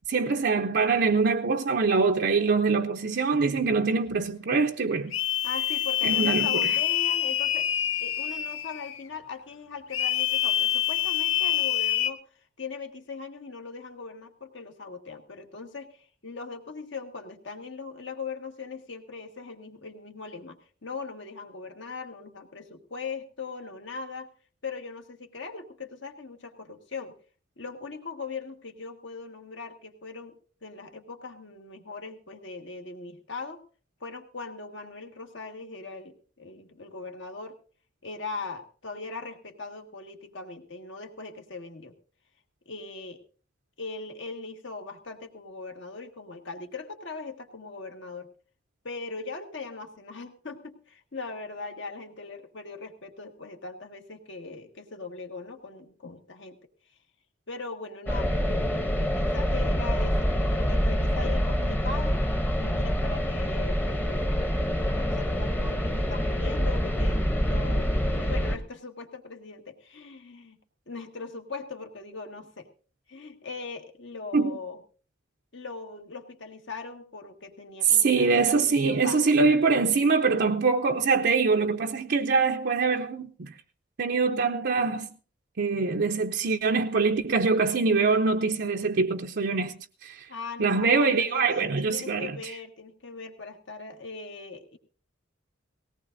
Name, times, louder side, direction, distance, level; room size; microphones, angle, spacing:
voice 1, 0.1-5.2 6.0-6.8 74.3-74.5 77.8-83.6 84.0-85.1 85.6-90.3 90.6-92.5, right 4 dB, 55° right, 0.5 m, -24 dB
sound 1, 5.1-9.0 9.9-12.1, left 12 dB, 90° left, 1.0 m, -26 dB
voice 2, 5.4-7.7 8.0-12.3 12.6-20.6 20.8-24.3 24.6-27.1 27.6-30.3 30.6-33.6 34.0-37.5 38.0-41.9 42.6-43.2 43.8-48.3 48.8-56.6 57.5-62.2 62.6-64.6 64.9-70.6 70.9-72.7 73.1-74.8 75.5-79.2 90.3-94.8, left 4 dB, 65° left, 1.5 m, -40 dB
sound 2, 58.1-68.6, equal, 10° left, 0.9 m, -26 dB
19.0 x 17.5 x 2.6 m
head